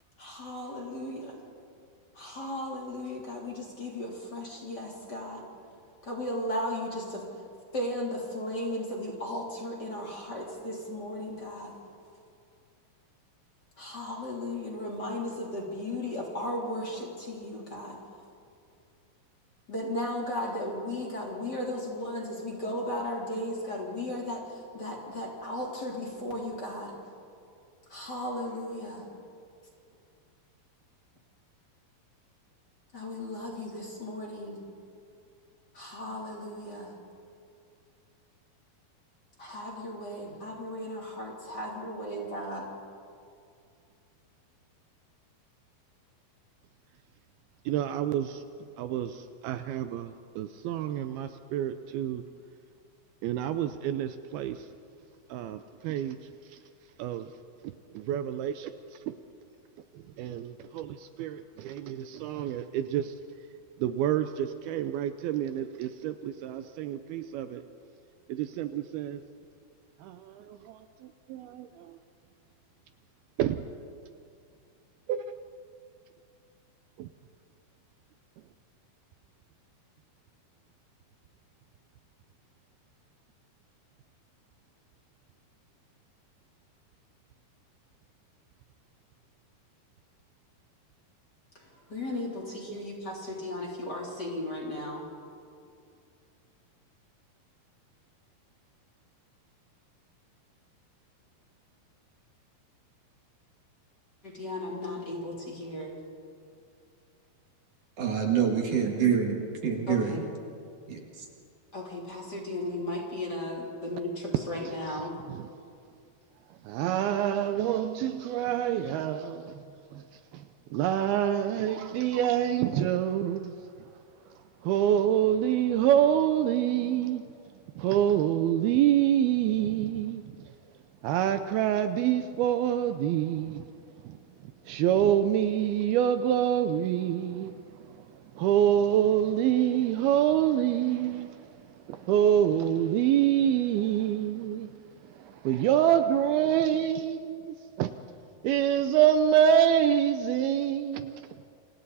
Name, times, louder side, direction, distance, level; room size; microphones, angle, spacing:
voice 1, 0.2-1.4 2.1-5.5 6.0-7.3 7.7-11.7 13.8-18.0 19.7-27.0 27.9-29.1 32.9-34.6 35.7-36.9 39.4-42.7 91.6-95.1 104.2-106.0 109.9-110.3 111.7-115.2 119.0-119.1, left 1 dB, 25° left, 3.7 m, -35 dB
voice 2, 47.7-48.4 48.8-52.2 53.2-54.7 55.3-56.2 56.5-56.6 57.0-57.3 57.6-59.0 59.9-63.2 63.8-67.6 68.3-69.2 70.0-72.0 73.4-73.6 75.1-75.4 77.0-77.1 115.3-115.5 116.5-119.6 119.9-123.5 124.3-127.2 127.8-130.4 131.0-133.7 134.0-144.7 145.0-147.9 148.4-151.3, right 10 dB, 80° right, 2.5 m, -27 dB
voice 3, 108.0-110.2 110.9-111.2, right 7 dB, 55° right, 3.1 m, -27 dB
29.0 x 27.5 x 4.2 m
omnidirectional pair, 4.6 m